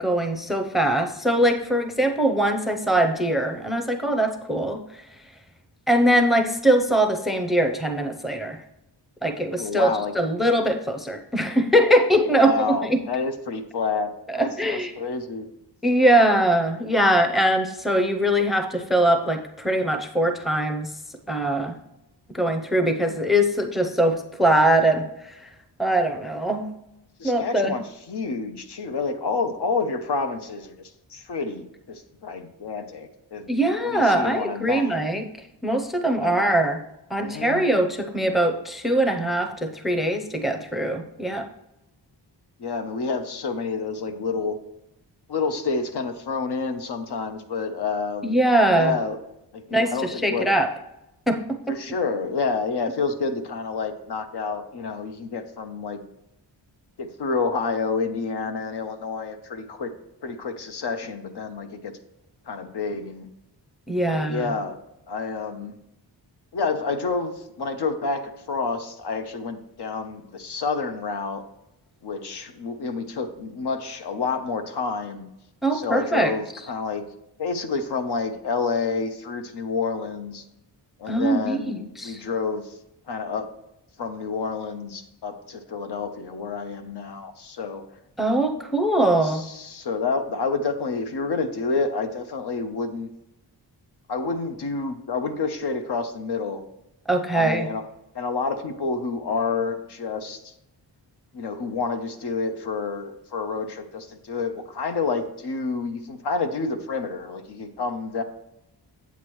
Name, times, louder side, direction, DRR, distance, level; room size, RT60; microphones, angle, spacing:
voice 1, 0.0-4.8 5.9-8.6 9.2-9.9 10.1-13.0 14.3-14.9 15.8-20.9 21.3-21.8 22.3-25.0 25.8-26.7 27.2-27.7 33.5-35.3 35.6-36.8 37.1-41.5 48.2-49.0 49.7-50.7 51.3-51.8 63.9-64.5 75.6-76.3 81.1-82.2 88.2-89.4 97.1-97.7, right 1 dB, ahead, 6 dB, 0.6 m, -22 dB
voice 2, 9.5-10.1 12.2-15.5 27.2-30.8 31.1-33.5 33.8-35.0 36.2-36.4 37.2-37.6 42.6-44.6 45.3-48.4 48.7-49.2 49.5-50.5 51.7-56.0 57.0-59.9 60.2-61.9 62.5-63.3 64.1-65.8 66.5-71.4 72.0-75.2 75.7-77.1 77.4-80.4 81.0-82.7 83.1-83.5 84.0-87.8 89.2-93.1 94.1-96.6 97.3-97.8 98.1-100.5 101.3-108.2, left 4 dB, 70° left, 8 dB, 0.8 m, -29 dB
8.3 x 8.1 x 3.1 m, 0.88 s
wide cardioid pair, 150°, 42 cm